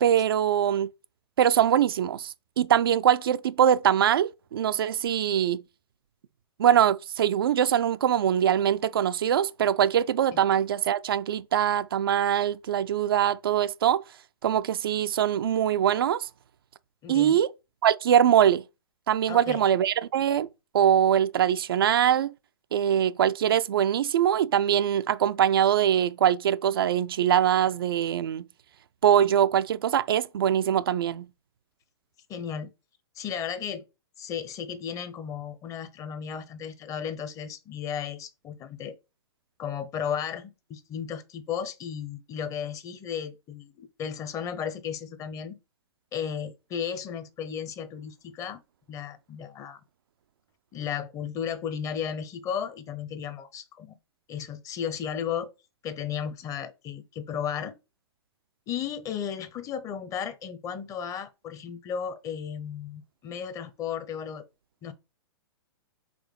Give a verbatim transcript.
pero pero son buenísimos. Y también cualquier tipo de tamal, no sé si, bueno, según yo son un- como mundialmente conocidos, pero cualquier tipo de tamal, ya sea chanclita, tamal, tlayuda, todo esto, como que sí son muy buenos. Ya. Y cualquier mole, también cualquier Ok. mole verde o el tradicional, eh, cualquiera es buenísimo y también acompañado de cualquier cosa, de enchiladas, de mm, pollo, cualquier cosa, es buenísimo también. Genial. Sí, la verdad que sé, sé que tienen como una gastronomía bastante destacable, entonces mi idea es justamente como probar distintos tipos y, y lo que decís de- de- del sazón me parece que es eso también, eh, que es una experiencia turística, la, la, la cultura culinaria de México y también queríamos como eso, sí o sí algo que teníamos que, saber- que que probar. Y eh, después te iba a preguntar en cuanto a, por ejemplo, em, medios de transporte o algo. ¿Nos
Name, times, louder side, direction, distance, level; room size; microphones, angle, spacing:
voice 1, 0.0-0.9 1.4-5.6 6.6-14.0 14.4-16.3 17.1-17.5 17.8-18.6 19.1-20.5 20.7-22.3 22.7-28.5 29.0-31.3, right 10 dB, 60° right, 0.4 m, -23 dB
voice 2, 17.0-17.4 19.3-19.6 32.3-32.7 33.2-33.8 34.2-39.0 39.6-45.6 46.1-48.6 48.9-49.8 50.7-54.0 54.3-55.5 55.8-57.7 58.7-64.5 64.8-64.9, left 8 dB, 25° left, 0.8 m, -34 dB
5.0 x 3.6 x 5.1 m
figure-of-eight pair, 115°, 13 cm